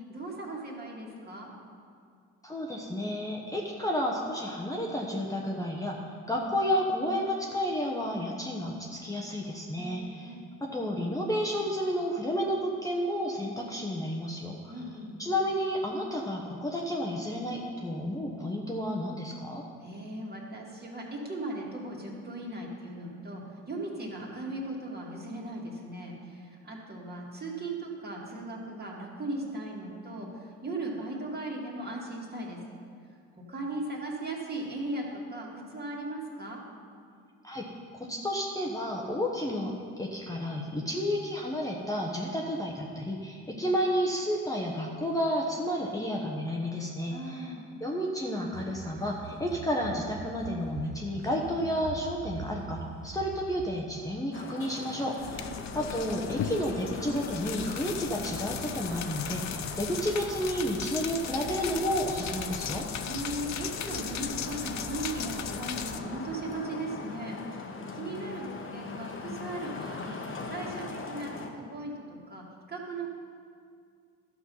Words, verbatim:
どう探せばいいですか？そうですね。駅から少し離れた住宅街や学校や公園が近い家は家賃が落ち着きやすいですね。あと、リノベーション済みの古めの物件も選択肢になりますよ。うんうん。ちなみに、あなたがここだけは譲れないと思うポイントは何ですか？えー、私は駅まで徒歩じゅっぷん以内っていうのと、夜道が明るいことは譲れないですね。あとは通勤とか通学が楽にしたいのと、夜バイト帰りでも安心したいです。他に探しやすいエリアとかコツはありますか？はい、コツとしては、大きな駅からいち、に駅離れた住宅街だったり、駅前にスーパーや学校が集まるエリアが狙い目ですね。あ夜道の明るさは、駅から自宅までの道に街灯や商店があるか、ストリートビューで事前に確認しましょう。あと、駅の出口ごとに雰囲気が違うこともあるので、出口別に道のりを比べるのもおすすめですよ。ー、駅の出口ごとに雰囲気が違うのは見落としがちですね。気になる物件が複数ある場合、最終的なチェックポイントとか比較の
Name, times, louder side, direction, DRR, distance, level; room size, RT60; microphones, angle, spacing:
voice 1, 0.1-1.5 9.7-10.4 14.7-15.1 19.8-32.6 33.5-36.6 47.1-47.6 55.4-55.6 63.1-70.2 70.5-73.1, right 2 dB, 30° right, -2 dB, 2.3 m, -38 dB
voice 2, 2.4-10.3 10.6-14.8 15.2-19.6 37.4-37.7 38.0-47.5 47.8-55.5 55.7-62.9, equal, 10° left, -2 dB, 1.0 m, -31 dB
sound 1, 48.5-53.8, right 7 dB, 60° right, 0.7 m, -43 dB
Traffic noise roadway noise, 54.3-71.5, left 4 dB, 40° left, 1.2 m, -41 dB
sound 2, 55.2-66.0, left 8 dB, 55° left, 0.7 m, -37 dB
12.5 x 6.0 x 5.5 m, 2.2 s
cardioid pair, 80°, 32 cm